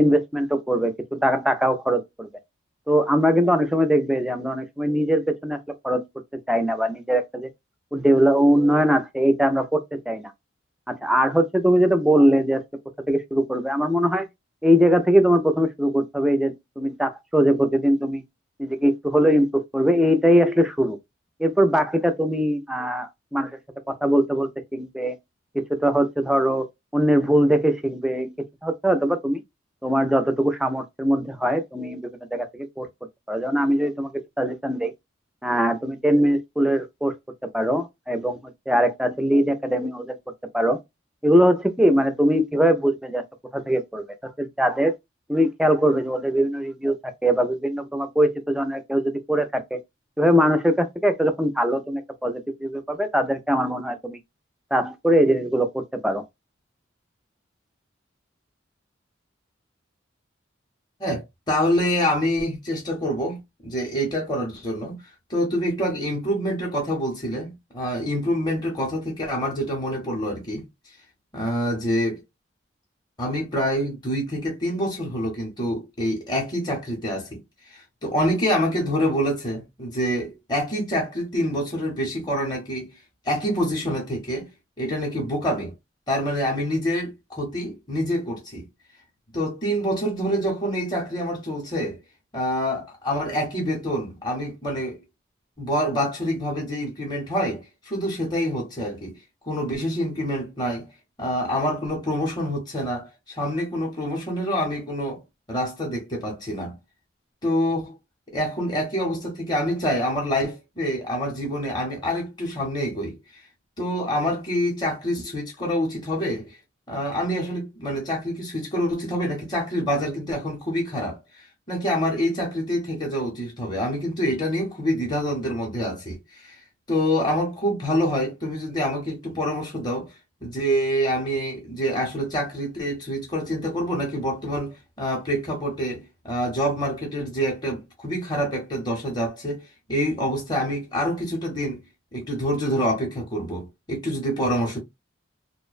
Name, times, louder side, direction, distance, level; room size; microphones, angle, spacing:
voice 1, 0.0-2.3 2.9-5.6 5.8-6.0 6.5-7.5 7.9-9.8 10.1-10.3 10.9-12.6 13.1-14.2 14.6-18.2 18.6-21.0 21.4-23.5 24.0-25.1 25.7-26.6 26.9-28.3 28.6-29.4 29.8-32.0 32.3-32.9 33.3-34.1 34.4-34.9 35.4-37.1 37.5-40.2 40.5-40.8 41.2-43.2 43.5-44.9 45.3-49.8 50.2-54.2 54.7-56.2, equal, 5° right, 0.3 m, -21 dB
voice 2, 61.0-65.0 65.3-70.6 71.3-72.2 73.2-77.4 77.7-82.9 83.2-84.5 84.8-85.7 86.1-88.7 89.3-92.0 92.3-95.0 95.6-99.2 99.4-100.9 101.2-105.2 105.5-106.8 107.4-107.9 108.3-113.4 113.8-116.6 116.9-126.6 126.9-130.1 130.4-141.8 142.1-144.8, equal, 20° left, 0.7 m, -26 dB
2.5 x 2.1 x 2.3 m
head